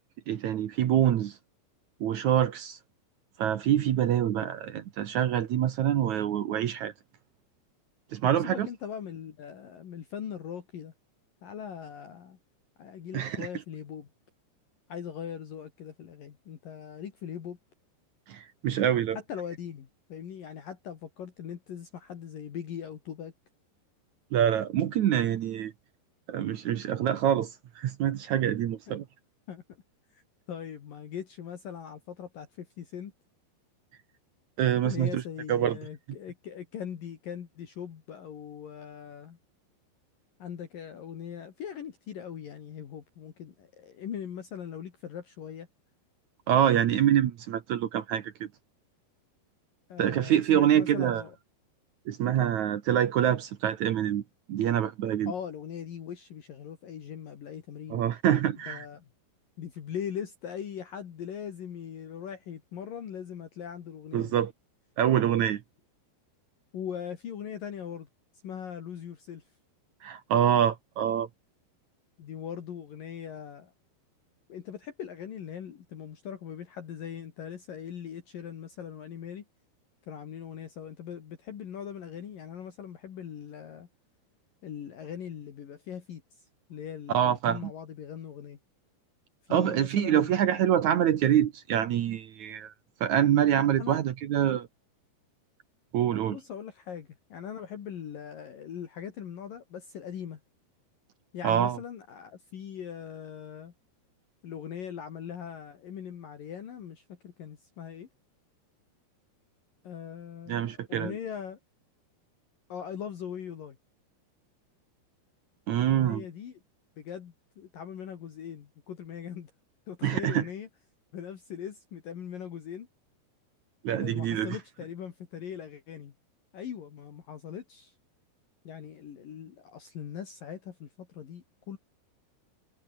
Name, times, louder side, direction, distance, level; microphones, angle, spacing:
voice 1, 0.3-1.4 2.0-2.8 3.4-6.9 8.1-8.7 13.1-13.5 18.3-19.2 24.3-25.7 26.3-29.0 34.6-35.2 35.5-35.8 46.5-48.5 50.0-51.2 52.1-54.2 54.5-55.3 57.9-58.9 64.1-64.5 65.0-65.6 70.0-71.3 87.1-87.7 89.5-92.7 93.0-94.7 95.9-96.4 101.4-101.8 110.5-111.1 115.7-116.2 120.0-120.4 123.8-124.6, right 10 dB, 70° right, 1.8 m, -25 dB
voice 2, 8.4-10.9 11.4-12.4 12.8-14.1 14.9-17.6 19.3-23.3 29.5-29.6 30.1-33.1 34.7-39.4 40.4-45.7 49.9-51.4 55.3-58.0 58.7-59.1 59.6-64.4 66.7-68.1 68.4-69.5 72.2-73.7 74.5-79.5 80.1-83.9 84.6-88.6 89.5-90.7 93.8-94.0 96.3-100.4 101.3-103.7 104.4-108.1 109.8-111.6 112.7-113.8 115.9-116.6 117.0-119.5 119.9-120.7 121.1-122.9 124.0-126.1 126.5-127.9 128.7-131.8, left 8 dB, 55° left, 3.6 m, -40 dB
omnidirectional pair, 5.1 m